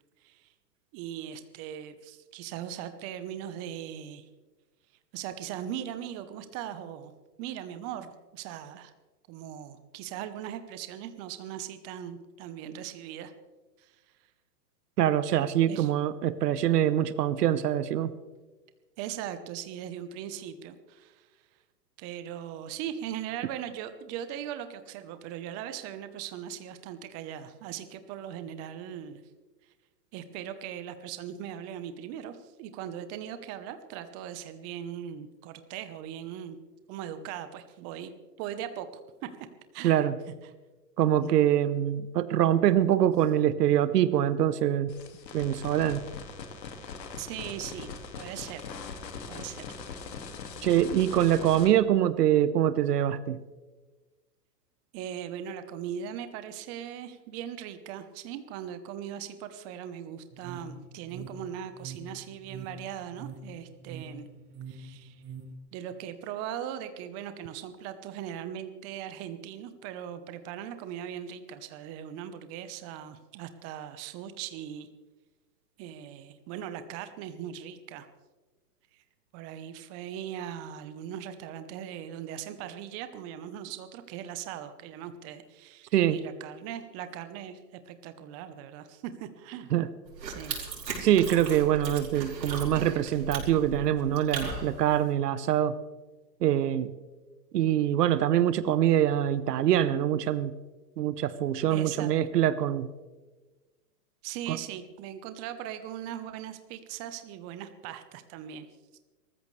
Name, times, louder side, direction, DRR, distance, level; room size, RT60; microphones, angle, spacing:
voice 1, 0.9-4.3 5.1-7.1 7.4-8.9 9.3-13.3 13.8-14.0 15.7-15.9 19.0-21.3 22.0-29.2 30.1-36.6 36.9-38.9 39.2-39.5 39.7-40.0 41.2-41.4 47.1-47.9 48.2-48.6 49.3-49.6 54.9-64.3 64.7-65.2 65.7-74.9 75.8-78.1 78.9-79.0 79.3-89.7 90.3-90.5 101.7-102.1 104.2-108.7 108.9-109.0, right 10 dB, 30° right, 10 dB, 1.1 m, -39 dB
voice 2, 15.0-18.1 39.8-40.2 41.0-44.9 45.3-46.0 50.6-53.4 85.9-86.2 89.7-89.9 91.0-95.7 96.4-97.0 97.5-100.5 101.0-102.9 104.5-104.6, right 11 dB, 70° right, 15 dB, 0.9 m, -24 dB
sound 1, 44.9-51.7, left 5 dB, 85° left, 2.3 m, -41 dB
sound 2, 60.3-65.5, right 4 dB, 15° right, 0.4 m, -45 dB
sound 3, 90.1-95.0, right 5 dB, 90° right, 5.0 m, -37 dB
23.0 x 14.0 x 3.3 m, 1.3 s
hypercardioid pair, 140°, 49 cm